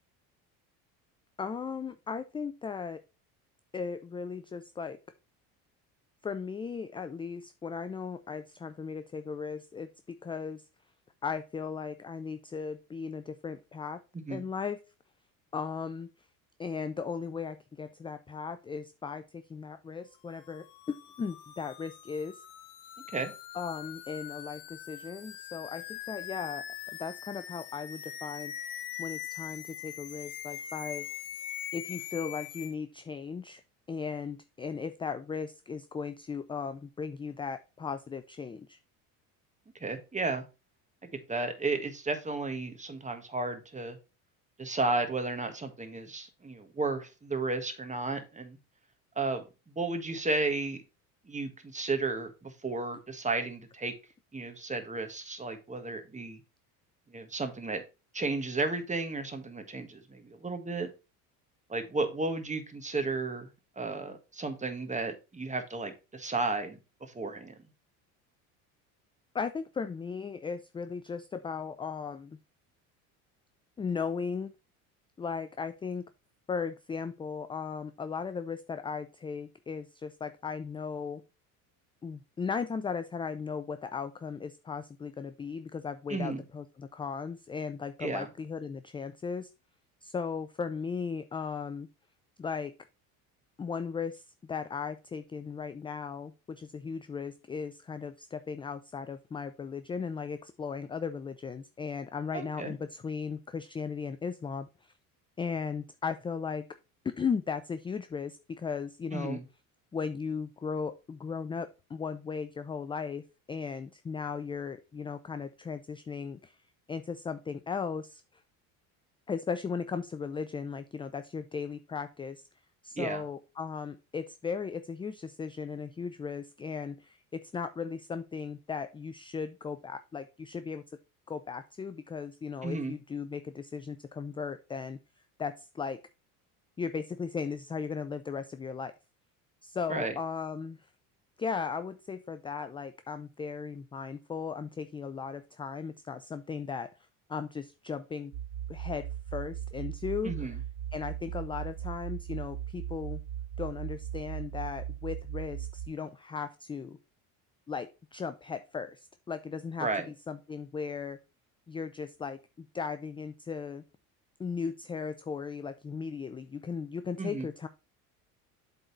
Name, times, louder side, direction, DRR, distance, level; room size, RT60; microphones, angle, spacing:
voice 1, 1.4-3.0 3.7-5.0 6.2-10.6 11.2-14.0 14.3-14.8 15.5-16.1 16.6-22.4 23.5-28.5 29.0-31.1 31.7-33.6 33.9-38.8 69.3-72.4 73.8-74.5 75.2-76.0 76.5-81.2 82.0-89.5 90.0-91.9 92.4-92.7 93.6-104.7 105.4-106.7 107.0-109.4 109.9-116.6 116.9-118.4 119.3-122.4 122.8-130.8 131.3-135.0 135.4-136.0 136.8-138.9 139.6-140.8 141.4-146.9 147.3-148.3 148.7-150.6 150.9-153.2 153.6-157.0 157.7-159.9 160.3-161.2 161.7-163.8 164.4-167.7, left 5 dB, 15° left, 11 dB, 0.3 m, -37 dB
voice 2, 14.1-14.5 23.1-23.3 39.8-40.4 41.3-44.0 44.6-48.6 49.1-49.4 49.7-50.8 51.2-53.9 54.3-56.4 57.1-57.8 58.1-60.9 61.7-63.5 63.7-67.5 86.1-86.4 88.0-88.3 102.3-102.7 109.1-109.4 123.0-123.2 132.6-133.0 139.9-140.1 150.2-150.6 159.8-160.1 167.2-167.5, right 3 dB, 15° right, 8 dB, 1.6 m, -33 dB
sound 1, 20.5-32.7, left 11 dB, 65° left, 1.2 m, -42 dB
sound 2, 148.3-155.9, right 10 dB, 65° right, 2.0 m, -38 dB
7.9 x 4.0 x 4.4 m, 0.29 s
hypercardioid pair, 80°, 44 cm